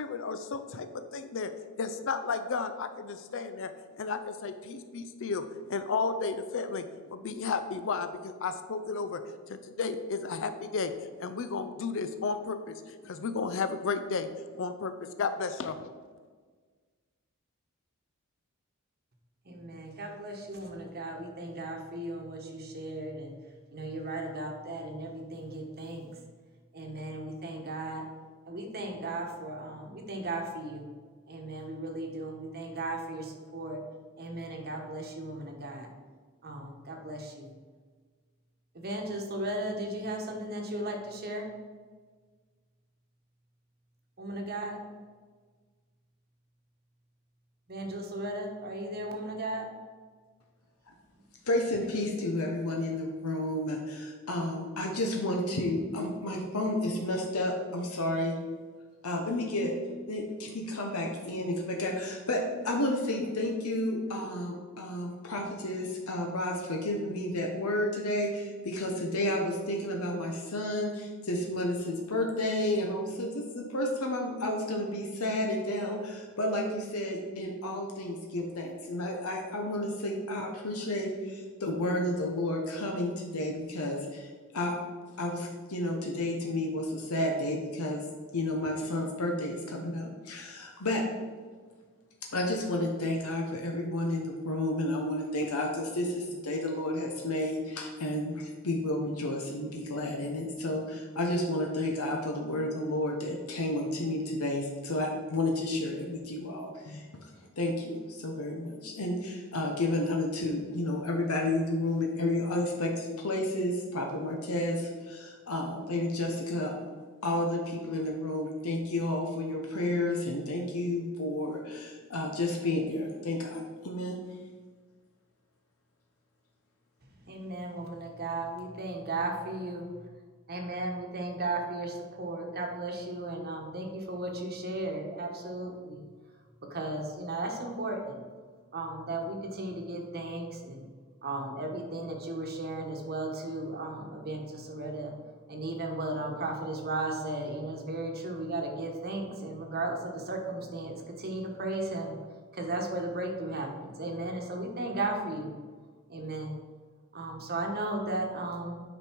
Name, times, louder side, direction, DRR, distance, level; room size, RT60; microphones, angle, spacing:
voice 1, 0.0-1.5 1.8-9.2 9.5-10.9 11.2-14.3 14.5-14.9 15.2-15.8, left 4 dB, 60° left, 10 dB, 0.5 m, -33 dB
voice 2, 19.4-23.3 23.7-26.1 26.7-28.1 28.5-30.9 31.3-33.8 34.2-35.9 36.4-37.5 38.7-41.5 44.2-44.8 47.7-49.7 127.3-130.1 130.5-136.0 136.6-138.2 138.7-140.9 141.2-145.1 145.5-152.2 152.5-155.6 156.1-156.6 157.1-158.8, right 2 dB, 45° right, 3 dB, 1.1 m, -35 dB
voice 3, 51.4-58.4 59.0-59.7 60.1-84.3 84.5-84.7 85.2-88.0 88.3-91.0 92.3-107.1 107.6-116.7 117.2-124.2, left 1 dB, 80° left, 1 dB, 1.0 m, -31 dB
9.0 x 5.4 x 4.5 m, 1.5 s
head